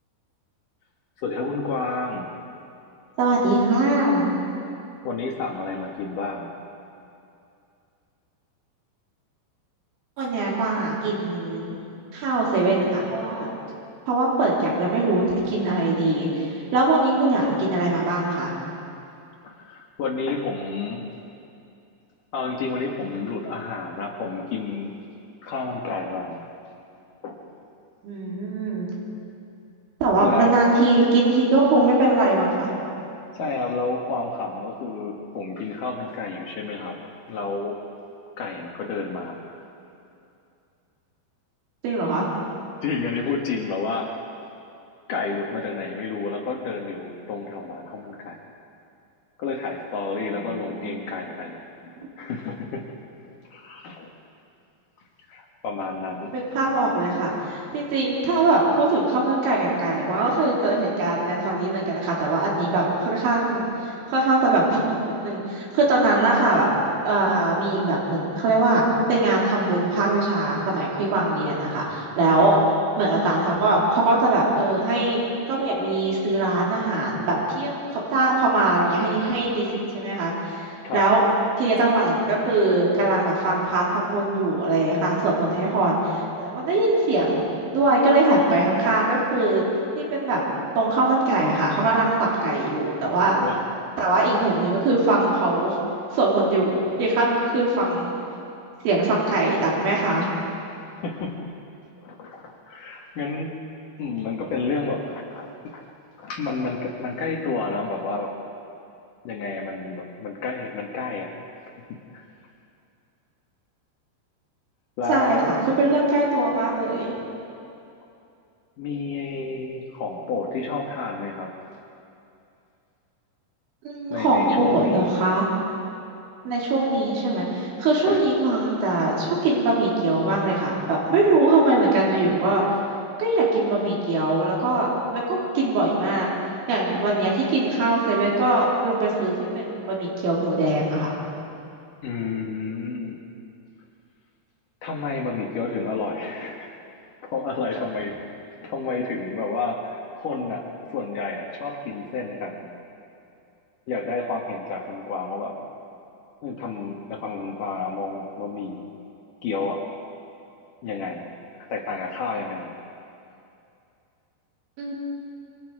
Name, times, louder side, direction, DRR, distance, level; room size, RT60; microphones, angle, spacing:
voice 1, 1.2-2.3 5.0-6.5 19.4-21.1 22.3-24.9 25.4-26.5 27.2-27.4 30.2-30.7 33.3-37.0 37.3-37.8 38.4-39.5 42.8-44.2 45.1-48.4 49.4-51.6 52.2-52.8 53.2-54.1 55.3-56.8 72.3-72.5 80.8-81.1 93.4-93.6 101.0-101.4 102.0-103.5 104.0-105.8 106.2-108.3 109.2-111.3 111.9-112.2 115.0-115.7 118.8-121.5 124.1-125.1 128.1-128.3 142.0-143.2 144.8-146.7 147.2-148.3 148.6-150.6 150.9-152.7 153.9-155.6 156.4-158.9 159.4-159.8 160.8-161.3 161.6-162.7, left 4 dB, 60° left, 0 dB, 2.6 m, -30 dB
voice 2, 3.2-4.3 10.2-11.7 12.1-13.5 14.1-16.5 16.7-18.5 28.0-28.9 30.0-32.9 41.8-42.3 50.2-51.0 56.3-63.7 64.1-66.7 67.0-72.6 73.0-75.2 75.5-81.2 81.6-87.4 87.7-89.6 90.0-90.4 90.8-92.1 92.4-93.4 94.0-95.8 96.1-98.1 98.8-100.3 115.1-117.1 123.9-125.5 126.5-132.6 133.2-136.3 136.7-141.1 164.8-164.9, right 2 dB, 90° right, -4 dB, 6.0 m, -22 dB
27.0 x 26.5 x 4.9 m, 2.6 s
omnidirectional pair, 5.2 m